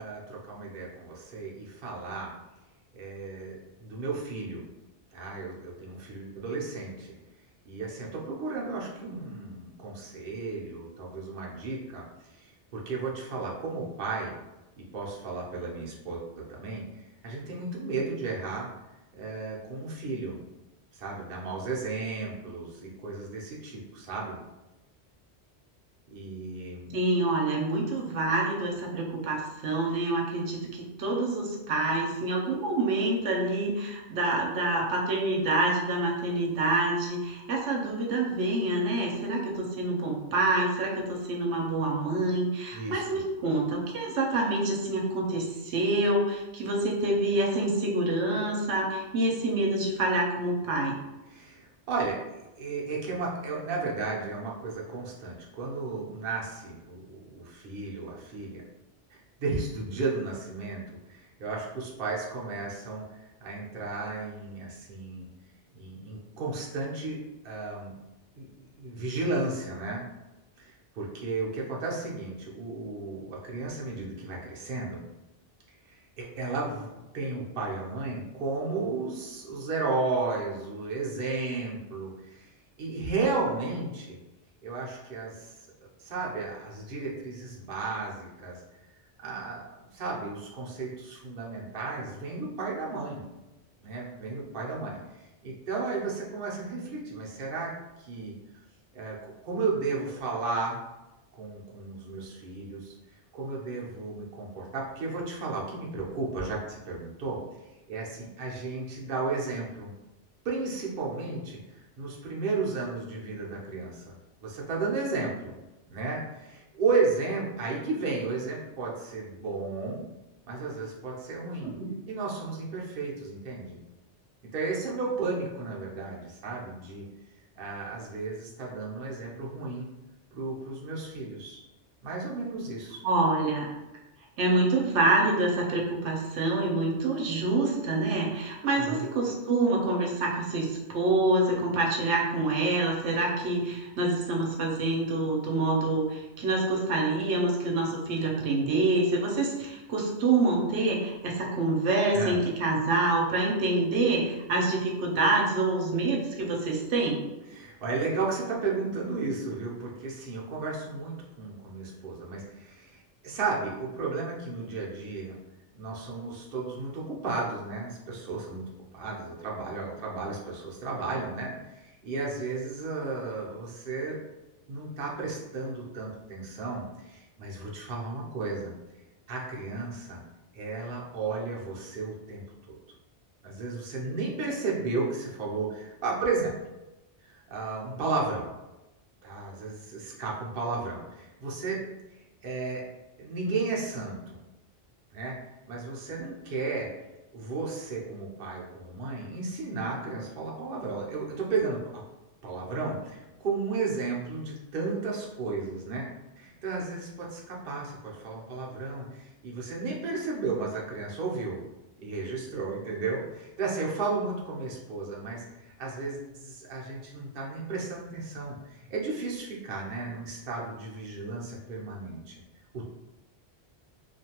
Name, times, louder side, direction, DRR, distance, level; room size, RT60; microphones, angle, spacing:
voice 1, 0.0-2.3 2.9-4.6 5.1-7.1 7.7-12.0 12.3-14.4 14.9-16.8 17.2-18.7 19.1-20.4 20.9-24.4 26.1-27.0 42.7-43.0 51.3-58.6 59.1-60.8 61.1-65.3 65.7-67.2 67.4-68.0 68.4-70.0 70.6-75.0 75.9-82.5 82.8-84.2 84.6-85.6 86.0-88.6 89.2-89.6 89.9-93.2 93.8-97.7 98.0-98.3 98.9-99.2 99.4-100.8 101.4-103.0 103.3-107.4 107.9-109.9 110.4-114.1 114.4-115.5 115.9-120.0 120.4-121.7 122.1-123.8 124.5-127.0 127.5-129.9 130.3-131.6 132.0-133.0 138.8-139.0 152.1-152.4 157.5-165.4 165.7-168.6 168.9-174.2 174.7-178.7 179.3-180.2 180.5-182.8 183.4-186.6 187.2-188.5 189.2-191.8 192.4-192.8 193.2-194.4 195.1-195.3 195.7-196.9 197.3-202.0 202.4-206.0 206.4-211.6 212.0-222.3 222.7-222.9, right 3 dB, 60° right, -3 dB, 0.7 m, -33 dB
voice 2, 26.9-50.9 121.8-121.9 133.0-133.7 134.4-157.2, right 2 dB, 85° right, -1 dB, 0.9 m, -27 dB
2.4 x 2.3 x 2.8 m, 1.0 s
omnidirectional pair, 1.1 m